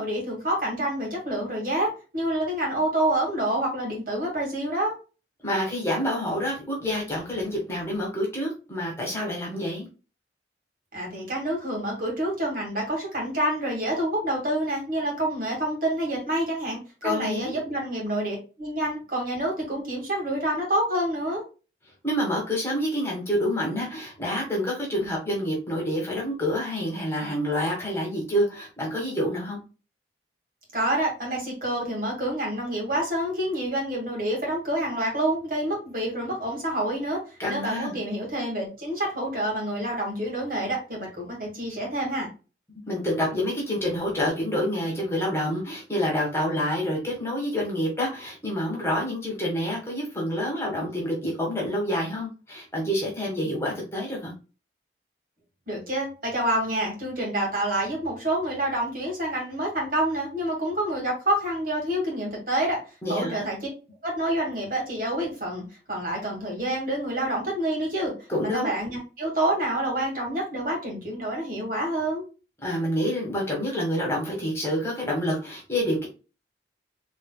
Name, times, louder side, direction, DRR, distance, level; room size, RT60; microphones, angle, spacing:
voice 1, 0.0-4.9 10.9-16.8 17.0-21.4 30.7-37.2 37.5-42.3 55.7-62.8 63.1-63.6 64.0-68.1 68.4-72.2, right 1 dB, 50° right, -1 dB, 1.9 m, -27 dB
voice 2, 5.4-9.9 17.0-17.6 22.0-29.6 37.4-37.9 42.9-54.3 63.0-63.5 68.3-68.7 72.6-76.1, equal, 15° left, -3 dB, 1.3 m, -27 dB
3.9 x 3.4 x 2.2 m, 0.32 s
head